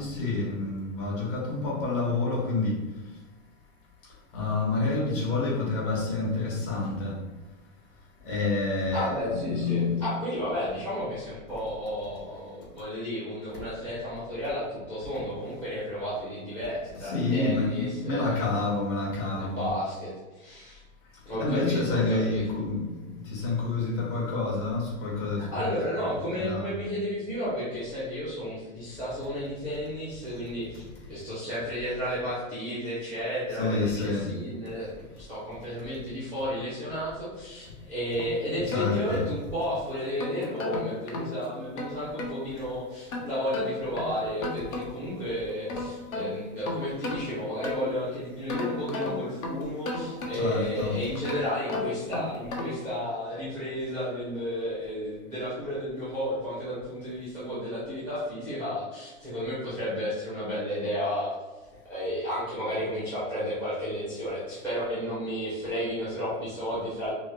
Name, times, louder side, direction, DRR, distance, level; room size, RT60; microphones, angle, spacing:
voice 1, 0.0-2.8 4.3-7.2 8.2-10.1 17.0-19.7 21.4-25.7 26.4-26.7 33.5-34.4 38.7-39.2 50.3-51.0, left 3 dB, 40° left, -5 dB, 1.5 m, -28 dB
voice 2, 8.9-18.5 19.4-20.8 21.2-22.4 25.4-34.9 35.1-61.3 61.8-67.1, equal, 5° left, -12 dB, 0.6 m, -32 dB
sound 1, 38.2-39.5 40.0-42.4 43.1-45.1 45.5-48.0 48.5-50.7 51.2-52.9, left 2 dB, 80° left, 1.1 m, -35 dB
5.5 x 2.1 x 3.1 m, 1.2 s
supercardioid pair, 170°, 41 cm